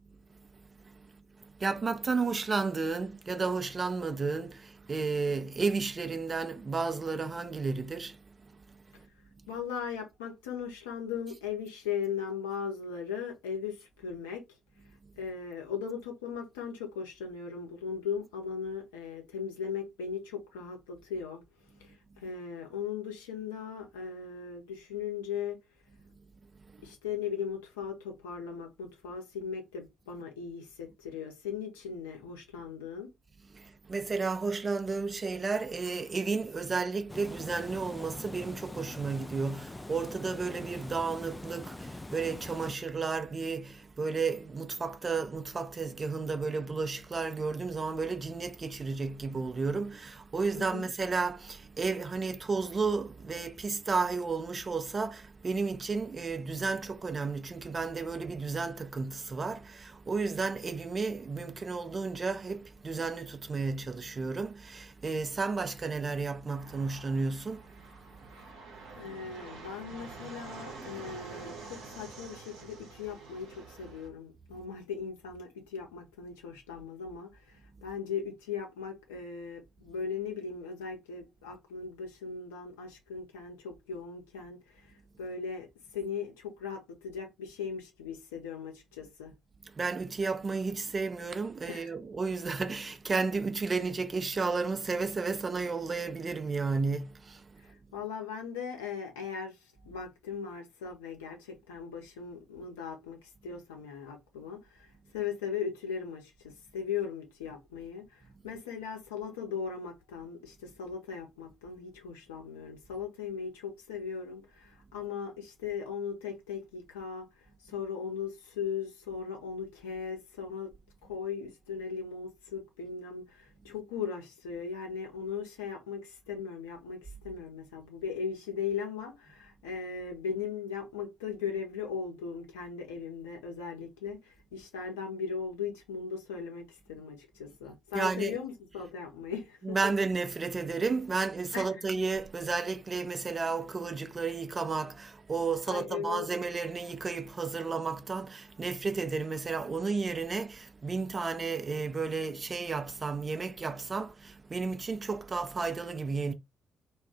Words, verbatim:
Yapmaktan hoşlandığın ya da hoşlanmadığın e, ev işlerinden bazıları hangileridir? Vallahi yapmaktan hoşlandığım ev işlerinden bazıları evi süpürmek. Ee, odamı toplamaktan çok hoşlanıyorum. Bulunduğum alanı e, temizlemek beni çok rahatlatıyor. Ee, onun dışında e, düşününce işte ne bileyim mutfağı toparlamak, mutfağı silmek de bana iyi hissettiriyor. Senin için ne hoşlandığın? Mesela hoşlandığım şeyler e, evin özellikle düzenli olması benim çok hoşuma gidiyor. Ortada böyle bir dağınıklık, böyle çamaşırlar, bir böyle mutfakta mutfak tezgahında böyle bulaşıklar gördüğüm zaman böyle cinnet geçirecek gibi oluyorum. O yüzden mesela ev hani tozlu ve pis dahi olmuş olsa benim için e, düzen çok önemli. Çünkü bende böyle bir düzen takıntısı var. O yüzden evimi mümkün olduğunca hep düzenli tutmaya çalışıyorum. E, sen başka neler yapmaktan hoşlanıyorsun? Ee, Ben mesela e, çok saçma bir şekilde ütü yapmayı çok seviyorum. Normalde insanlar ütü yapmaktan hiç hoşlanmaz ama bence ütü yapmak e, böyle ne bileyim özellikle aklın başından aşkınken, çok yoğunken böyle seni çok rahatlatacak bir şeymiş gibi hissediyorum açıkçası. Ben ütü yapmayı hiç sevmiyorum. E, o yüzden kendi ütülenecek eşyalarımı seve seve sana yollayabilirim yani. Valla ben de e, eğer vaktim varsa ve gerçekten başımı dağıtmak istiyorsam yani aklımı seve seve ütülerim açıkçası. Seviyorum ütü yapmayı. Mesela salata doğramaktan, işte salata yapmaktan hiç hoşlanmıyorum. Salata yemeyi çok seviyorum. Ama işte onu tek tek yıka, sonra onu süz, sonra onu kes, sonra koy üstüne limon sık bilmem çok uğraştırıyor. Yani onu şey yapmak istemiyorum, yapmak istemiyorum. Mesela bu bir ev işi değil ama e, benim yapmakta görevli olduğum kendi evimde özellikle işlerden biri olduğu için bunu da söylemek istedim açıkçası. Sen seviyor Yani musun salata yapmayı? ben de nefret ederim. Ben e, salatayı özellikle mesela o kıvırcıkları yıkamak, o Ay salata evet. malzemelerini yıkayıp hazırlamaktan nefret ederim. Mesela onun yerine bin tane e, böyle şey yapsam, yemek yapsam benim için çok daha faydalı gibi geliyor.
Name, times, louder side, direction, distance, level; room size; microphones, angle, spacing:
voice 1, 0.3-9.1 15.0-15.1 26.7-26.9 33.4-68.4 69.0-69.1 89.6-97.7 137.9-138.4 139.6-156.3, right 4 dB, 35° right, 0.5 m, -33 dB
voice 2, 9.5-14.4 15.2-21.4 22.2-25.6 26.8-33.1 50.6-50.9 69.0-77.3 77.8-84.8 85.2-85.7 85.9-89.3 91.7-91.9 97.9-99.6 99.8-103.2 103.4-117.3 117.6-120.7 121.0-139.8 141.5-141.7 145.7-146.3, left 6 dB, 75° left, 0.7 m, -38 dB
Water, 37.1-42.7, left 2 dB, 15° left, 0.3 m, -43 dB
Fixed-wing aircraft airplane, 66.4-74.1, right 4 dB, 65° right, 0.8 m, -47 dB
2.3 x 2.2 x 3.6 m
figure-of-eight pair, 40°, 0 cm